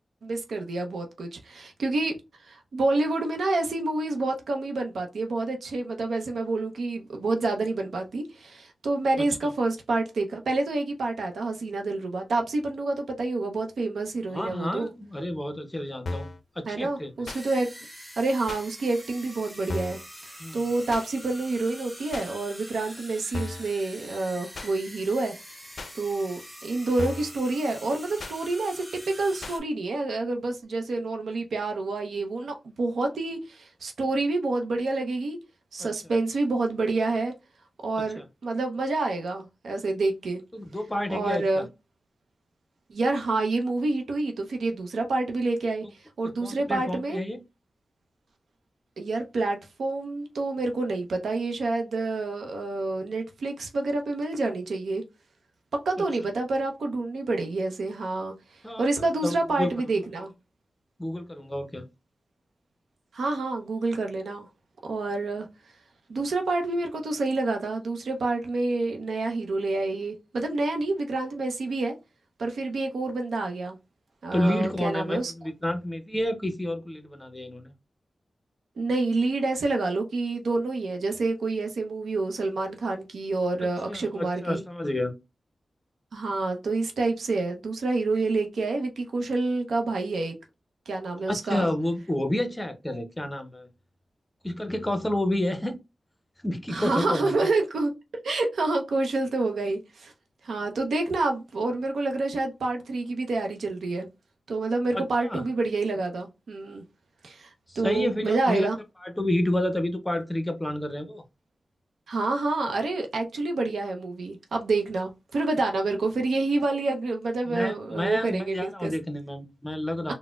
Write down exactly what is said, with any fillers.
Miss कर दिया बहुत कुछ, क्योंकि बॉलीवुड में ना ऐसी मूवीज बहुत कम ही बन पाती है, बहुत अच्छे, मतलब ऐसे मैं बोलूँ कि बहुत ज़्यादा नहीं बन पाती। तो मैंने इसका अच्छा। फर्स्ट पार्ट देखा, पहले तो एक ही पार्ट आया था, हसीना दिलरुबा। तापसी पन्नू का तो पता ही होगा, बहुत फेमस हीरोइन हाँ है वो हाँ। तो। अरे बहुत अच्छे से जानता हूँ, है अच्छी ना, एक्ट्रेस है। उसकी तो एक, अरे हाँ उसकी एक्टिंग भी बहुत बढ़िया है। हम्म। तो तापसी पन्नू हीरोइन होती है और विक्रांत मैसी उसमें अ, वही हीरो है। तो इन दोनों की स्टोरी है, और मतलब स्टोरी ना ऐसे टिपिकल स्टोरी नहीं है, अगर बस जैसे नॉर्मली प्यार हुआ ये वो ना, बहुत ही स्टोरी भी बहुत बढ़िया लगेगी, अच्छा। सस्पेंस भी बहुत बढ़िया है, और अच्छा। मतलब मजा आएगा ऐसे देख के। तो दो पार्ट है क्या और इसका? यार हाँ, ये मूवी हिट हुई तो फिर ये दूसरा पार्ट भी लेके आए। तो, और तो कौन से दूसरे पार्ट प्लेटफॉर्म पे है में, ये? यार प्लेटफॉर्म तो मेरे को नहीं पता, ये शायद नेटफ्लिक्स वगैरह पे मिल जानी चाहिए, पक्का तो नहीं अच्छा। पता, पर आपको ढूंढनी पड़ेगी ऐसे, हाँ। हाँ और इसका दूसरा तब गूगल पार्ट भी कर देखना। गूगल करूंगा और क्या। हाँ हाँ, गूगल कर लेना। और दूसरा पार्ट भी मेरे को तो सही लगा था, दूसरे पार्ट में नया हीरो ले आए ये, मतलब नया नहीं, विक्रांत मैसी भी है, पर फिर भी एक और बंदा आ गया। तो लीड अ, क्या कौन है? नाम है मैं उसका? विक्रांत मेसी है या किसी और को लीड बना दिया इन्होंने? नहीं, लीड ऐसे लगा लो कि दोनों ही है, जैसे कोई ऐसे मूवी हो सलमान खान की और अ, अच्छा। अक्षय कुमार अच्छा की। समझ गया। हाँ, तो इस टाइप से है, दूसरा हीरो ये लेके आए, विक्की कौशल का भाई है एक, क्या नाम है उसका? अच्छा वो वो भी अच्छा एक्टर है, क्या नाम है? कुछ करके कौशल वो भी है। विक्की कौशल तो हाँ है ही। को, हाँ कौशल तो होगा ही। हाँ तो देखना आप, और मेरे को लग रहा है शायद पार्ट थ्री की भी तैयारी चल रही है, तो मतलब मेरे को पार्ट अच्छा। टू भी बढ़िया ही लगा था। हम्म। सही तो है फिर, जब मजा मुझे आएगा। लगता है पार्ट टू भी हिट हुआ था तभी तो पार्ट थ्री का प्लान कर रहे हैं वो। हाँ हाँ, अरे एक्चुअली बढ़िया है मूवी, अब देखना, फिर बताना मेरे को, फिर यही वाली अग- मतलब मैं अ, मैं वो मैं करेंगे जा रहा हूँ डिस्कस। देखने में, मैं लग रहा हूँ।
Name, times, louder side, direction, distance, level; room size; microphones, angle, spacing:
voice 1, 0.2-2.1 2.4-14.9 16.7-17.7 18.2-25.3 25.9-35.4 35.7-37.3 37.8-40.4 41.1-41.7 42.9-45.8 46.2-47.2 49.0-55.0 55.9-60.3 63.1-64.5 64.8-65.5 66.1-71.9 72.4-73.8 74.2-75.3 78.8-84.6 86.1-90.4 90.9-91.7 96.7-97.9 98.2-100.1 100.4-104.1 104.5-106.8 107.2-108.8 112.1-118.9 120.1-120.2, right 3 dB, 85° right, 0.6 m, -28 dB
voice 2, 14.3-16.3 16.6-17.3 20.4-20.7 35.8-35.9 38.2-38.3 40.5-41.7 46.2-47.4 56.0-56.1 58.6-58.9 59.2-59.9 61.0-61.9 74.3-77.7 83.9-85.1 91.3-93.7 94.4-95.8 96.4-97.3 104.9-105.4 107.7-108.7 109.0-111.2 117.5-120.1, left 1 dB, 15° left, 0.6 m, -30 dB
sound 1, 16.1-16.4 17.3-17.4 18.5-18.6 19.7-20.0 20.9-21.1 22.1-22.3 23.3-23.7 24.5-24.7 25.8-25.9 27.0-27.3 28.2-28.4 29.4-29.6, left 2 dB, 65° left, 0.4 m, -34 dB
sound 2, 17.3-29.6, equal, 10° right, 1.6 m, -45 dB
4.0 x 2.0 x 2.2 m
cardioid pair, 70°, 0 cm